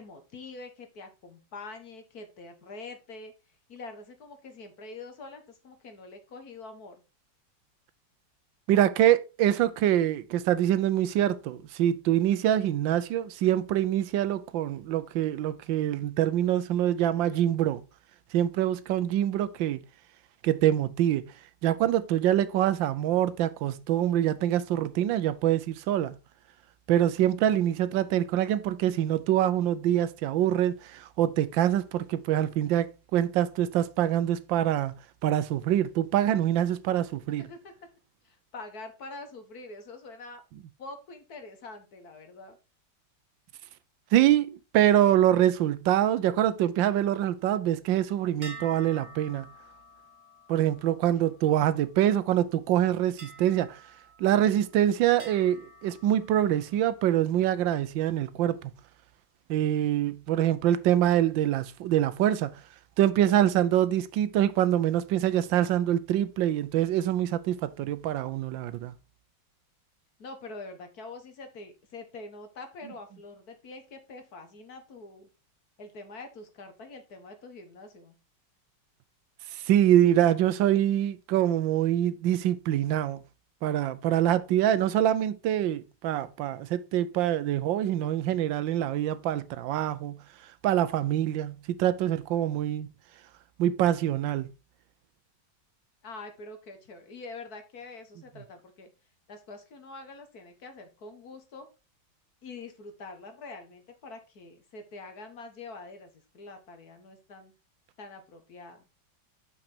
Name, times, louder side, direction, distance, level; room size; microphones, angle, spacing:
voice 1, 0.0-3.3 3.7-7.0 37.4-37.7 38.2-40.4 40.8-42.6 70.2-75.3 75.8-78.2 96.0-98.9 99.3-101.7 102.4-107.5 108.0-108.8, left 3 dB, 55° left, 1.8 m, -45 dB
voice 2, 8.7-17.8 18.3-19.8 20.4-21.3 21.6-26.1 26.9-34.9 35.2-37.5 44.1-49.5 50.5-53.8 54.2-58.7 59.5-62.6 63.0-68.9 79.5-83.2 83.6-90.2 90.6-92.9 93.6-94.5, right 11 dB, 80° right, 1.4 m, -25 dB
sound 1, 48.4-52.1 53.2-54.7 55.2-56.9, right 2 dB, 35° right, 2.1 m, -49 dB
6.5 x 5.9 x 4.3 m
omnidirectional pair, 2.1 m